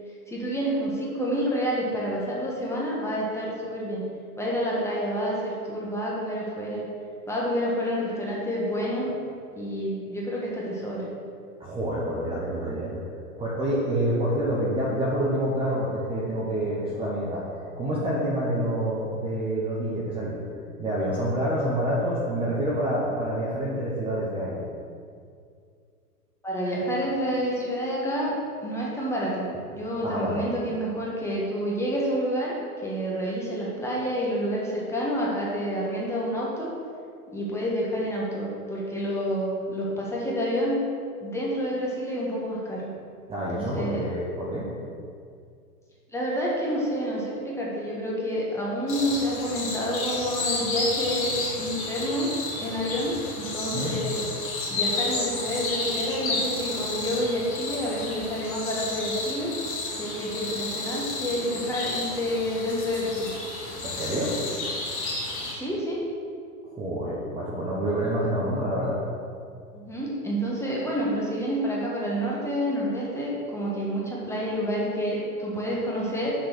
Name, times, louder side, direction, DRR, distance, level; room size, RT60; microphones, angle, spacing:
voice 1, 0.3-4.0 4.4-6.9 7.3-9.1 9.5-11.1 26.4-28.4 28.6-29.5 29.8-36.7 37.3-40.7 41.2-42.9 43.5-44.0 46.1-51.3 51.6-52.3 52.6-54.3 54.7-59.5 60.0-63.3 65.5-66.0 69.7-76.3, equal, 5° left, -5 dB, 1.3 m, -28 dB
voice 2, 11.6-12.9 13.4-17.4 17.8-20.4 20.8-24.6 30.0-30.4 43.3-44.7 53.7-53.9 63.8-64.4 66.6-69.0, right 1 dB, 10° right, -7 dB, 1.0 m, -27 dB
sound 1, 48.9-65.5, left 3 dB, 30° left, 2.0 m, -32 dB
6.6 x 4.8 x 6.1 m, 2.3 s
hypercardioid pair, 135°, 46 cm